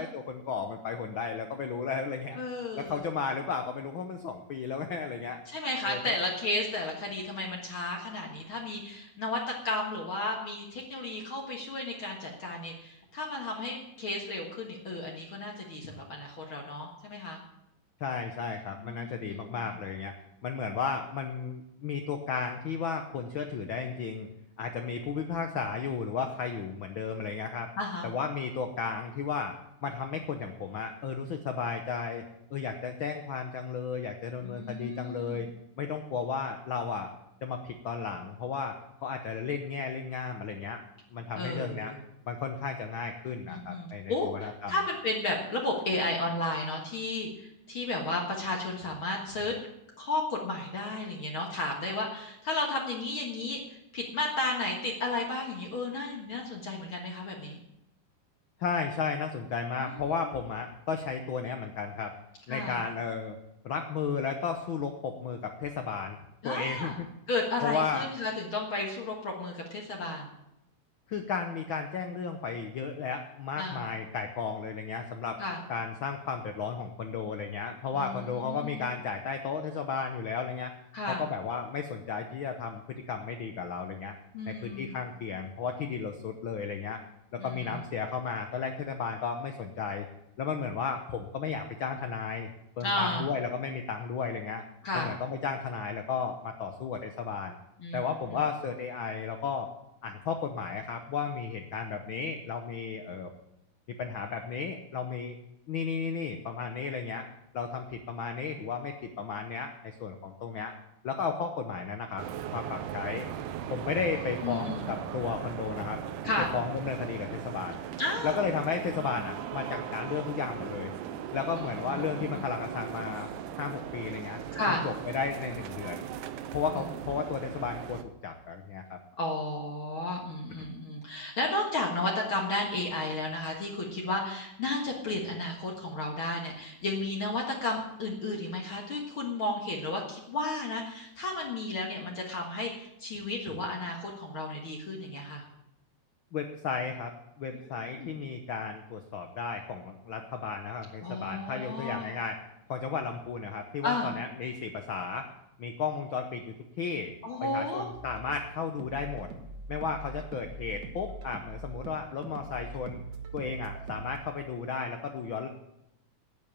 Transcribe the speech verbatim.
ตัวคนก่อมันไปหนใดแล้วก็ไม่รู้แล้วอะไรเงี้ยแล้วเขาจะมาหรือเปล่าก็ไม่รู้เพราะมันสองปีแล้วแม่อะไรเงี้ยใช่ไหมคะแต่ละเคสแต่ละคดีทำไมมันช้าขนาดนี้ถ้ามีนวัตกรรมหรือว่ามีเทคโนโลยีเข้าไปช่วยในการจัดการเนี่ยถ้ามันทำให้เคสเร็วขึ้นเอออันนี้ก็น่าจะดีสำหรับอนาคตเราเนาะใช่ไหมคะใช่ใช่ครับมันน่าจะดีมากๆเลยเงี้ยมันเหมือนว่ามันมีตัวกลางที่ว่าคนเชื่อถือได้จริงๆอาจจะมีผู้พิพากษาอยู่หรือว่าใครอยู่เหมือนเดิมอะไรเงี้ยครับแต่ว่ามีตัวกลางที่ว่ามันทำให้คนอย่างผมอะเออรู้สึกสบายใจเอออยากจะแจ้งความจังเลยอยากจะดำเนินคดีจังเลยไม่ต้องกลัวว่าเราอะจะมาผิดตอนหลังเพราะว่าเขาอาจจะเล่นแง่เล่นง่ามอะไรเงี้ยมันทำให้เรื่องเนี้ยมันค่อนข้างจะง่ายขึ้นนะครับในในตัวนะครับถ้ามันเป็นแบบระบบ เอ ไอ ออนไลน์เนาะที่ที่แบบว่าประชาชนสามารถเซิร์ชข้อกฎหมายได้อะไรเงี้ยเนาะถามได้ว่าถ้าเราทำอย่างนี้อย่างนี้ผิดมาตราไหนติดอะไรบ้างอย่างนี้เออน่าน่าสนใจเหมือนกันไหมคะแบบนี้ใช่ใช่น่าสนใจมากเพราะว่าผมอ่ะก็ใช้ตัวนี้เหมือนกันครับในการเอ่อรับมือแล้วก็สู้รบปรบมือกับเทศบาลตัวเองเกิดอะไรขึ้นคะถึงต้องไปสู้รบปรบมือกับเทศบาลคือการมีการแจ้งเรื่องไปเยอะแล้วมากมายก่ายกองเลยอะไรเงี้ยสำหรับการสร้างความเดือดร้อนของคอนโดอะไรเงี้ยเพราะว่าคอนโดเขาก็มีการจ่ายใต้โต๊ะเทศบาลอยู่แล้วอะไรเงี้ยเขาก็แบบว่าไม่สนใจที่จะทำพฤติกรรมไม่ดีกับเราอะไรเงี้ยในพื้นที่ข้างเคียงเพราะว่าที่ดินเราซุดเลยอะไรเงี้ยแล้วก็มีน้ำเสียเข้ามาตอนแรกเทศบาลก็ไม่สนใจแล้วมันเหมือนว่าผมก็ไม่อยากไปจ้างทนายเปลืองตังค์ด้วยแล้วก็ไม่มีตังค์ด้วยอะไรเงี้ยก็เหมือนต้องไปจ้างทนายแล้วก็มาต่อสู้กับเทศบาลแต่ว่าผมว่าเซิร์ช เอ ไอ แล้วก็อ่านข้อกฎหมายครับว่ามีเหตุการณ์แบบนี้เรามีเอ่อมีปัญหาแบบนี้เรามีนี่นี่นี่นี่ประมาณนี้อะไรเงี้ยเราทำผิดประมาณนี้หรือว่าไม่ผิดประมาณเนี้ยในส่วนของตรงเนี้ยแล้วก็เอาข้อกฎหมายนั้นนะครับมาปรับใช้ผมไม่ได้ไปฟ้องกับตัวคอนโดนะครับไปฟ้องดำเนินคดีกับเทศบาลแล้วก็เลยทำให้เทศบาลอ่ะมาจัดการเรื่องทุกอย่างหมดเลยแล้วก็เหมือนว่าเรื่องที่มันคาราคาซังมาห้าหกปีอะไรเงี้ยจบไปได้ในหนึ่งเดือนเพราะว่าเขาเพราะว่าตัวเทศบาลกลัวถูกจับแบบนี้ครับอ๋ออืมอืมอืมแล้วนอกจากนวัตกรรมด้าน เอ ไอ แล้วนะคะที่คุณคิดว่าน่าจะเปลี่ยนอนาคตของเราได้เนี่ยยังมีนวัตกรรมอื่นๆอีกไหมคะที่คุณมองเห็นหรือว่าคิดว่านะถ้ามันมีแล้วเนี่ยมันจะทำให้ชีวิตหรือว่าอนาคตของเราเนี่ยดีขึ้นอย่างเงี้ยค่ะเว็บไซต์ครับเว็บไซต์ที่มีการตรวจสอบได้ของรัฐบาลนะครับเทศบาลถ้ายกตัวอย่างง่ายๆของจังหวัดลำพูนนะครับที่ว่าตอนนี้มีสี่ภาษามีกล้องวงจรปิดอยู่ทุกที่ประชาชนสามารถเข้าดูได้หมดไม่ว่าเขาจะเกิดเหตุปุ๊บอ่ะเหมือนสมมุติว่ารถมอเตอร์ไซค์ชนตัวเองอ่ะสามารถเข้าไปดูได้แล้วก็ดูย้อน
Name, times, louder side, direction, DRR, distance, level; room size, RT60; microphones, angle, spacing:
voice 1, 0.0-2.4 2.7-5.4 5.9-6.1 18.0-20.1 20.4-24.3 24.6-27.7 28.0-29.5 29.8-35.5 35.8-37.1 37.4-40.8 41.1-41.9 42.3-44.7 58.6-62.1 62.5-63.4 63.6-67.1 67.6-68.1 71.1-75.4 75.7-80.7 81.1-84.1 84.5-87.0 87.3-90.1 90.4-92.5 92.8-94.6 94.9-97.6 97.9-99.7 100.0-103.3 104.0-105.4 105.7-107.3 107.5-110.7 111.0-112.2 112.5-113.3 113.7-116.0 116.5-117.8 118.2-120.9 121.3-123.3 123.6-124.4 124.7-126.0 126.5-129.0 130.6-130.7 146.3-152.4 152.7-155.3 155.6-157.1 157.4-159.3 159.7-163.0 163.3-165.5, left 6 dB, 90° left, 6 dB, 1.1 m, -34 dB
voice 2, 2.4-3.0 5.5-17.4 18.8-19.6 27.8-28.1 34.4-35.4 41.3-42.0 43.5-49.6 50.0-57.6 59.8-60.1 62.5-62.8 66.4-67.0 67.3-70.3 73.6-73.8 75.4-75.6 77.9-78.9 80.9-81.2 84.3-85.0 87.4-87.8 92.8-93.2 94.8-95.1 97.8-98.4 114.4-114.9 116.2-116.5 118.0-118.4 121.9-122.4 124.5-124.8 126.7-126.8 129.2-145.4 147.9-148.1 151.0-152.1 153.8-154.1 157.2-157.9, left 2 dB, 50° left, 0 dB, 2.0 m, -33 dB
sound 1, 112.2-128.0, right 9 dB, 85° right, 2.3 m, -38 dB
sound 2, 157.9-164.2, right 3 dB, 50° right, 1.4 m, -42 dB
10.5 x 8.7 x 8.5 m, 0.85 s
omnidirectional pair, 3.5 m